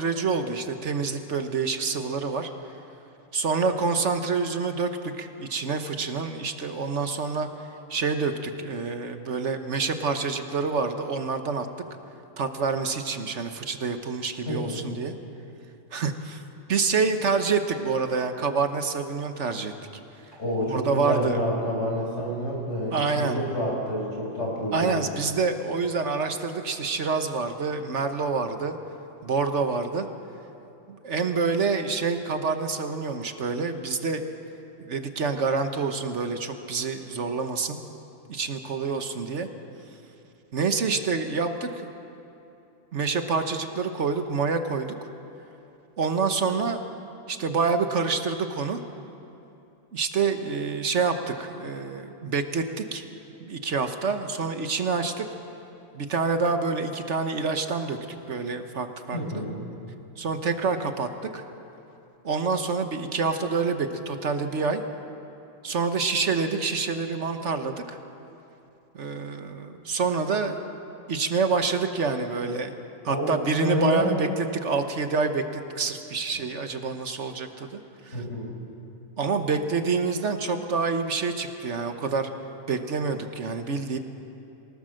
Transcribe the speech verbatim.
süreci oldu işte, temizlik, böyle değişik sıvıları var. Sonra konsantre üzümü döktük içine fıçının, işte ondan sonra şey döktük, e, böyle meşe parçacıkları vardı, onlardan attık. Tat vermesi içinmiş, hani fıçıda yapılmış gibi olsun diye. Biz şey tercih ettik bu arada ya, Cabernet Sauvignon tercih ettik. Oo, burada vardı. Aynen. Aynen, biz de o yüzden araştırdık, işte Şiraz vardı, Merlot vardı, Bordeaux vardı. En böyle şey Cabernet Sauvignon'muş böyle. Biz de dedik yani garanti olsun, böyle çok bizi zorlamasın, içimi kolay olsun diye. Neyse işte yaptık. Meşe parçacıkları koyduk, maya koyduk. Ondan sonra işte bayağı bir karıştırdık onu. İşte şey yaptık, beklettik iki hafta. Sonra içini açtık. Bir tane daha böyle iki tane ilaçtan döktük böyle farklı farklı. Sonra tekrar kapattık. Ondan sonra bir iki hafta da öyle bekledik. Totalde bir ay. Sonra da şişeledik. Şişeleri mantarladık. Ee, sonra da içmeye başladık yani böyle. Hatta birini bayağı bir beklettik. altı yedi ay beklettik sırf bir şişeyi. Acaba nasıl olacak tadı. Ama beklediğimizden çok daha iyi bir şey çıktı yani. O kadar beklemiyorduk yani, bildiğin.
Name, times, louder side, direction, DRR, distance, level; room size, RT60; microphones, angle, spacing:
voice 1, 0.0-2.5 3.3-7.5 7.9-11.7 12.4-15.1 15.9-16.4 16.7-19.7 20.7-21.4 22.9-23.4 24.7-28.8 29.2-30.1 30.9-34.2 34.8-37.8 38.3-39.5 40.5-41.9 42.9-44.9 46.0-46.8 47.3-48.8 49.9-53.0 53.4-55.3 55.9-58.0 58.3-59.4 60.2-61.1 61.3-61.4 62.2-64.8 65.6-68.0 68.9-70.6 71.1-72.7 73.0-78.2 79.2-82.3 82.7-84.0, right 4 dB, 60° right, 7 dB, 1.4 m, -27 dB
voice 2, 14.5-14.8 20.4-24.9 59.1-59.6 73.1-74.1 78.1-78.6, equal, 60° left, -2 dB, 5.9 m, -28 dB
28.0 x 18.0 x 6.5 m, 2.8 s
omnidirectional pair, 1.4 m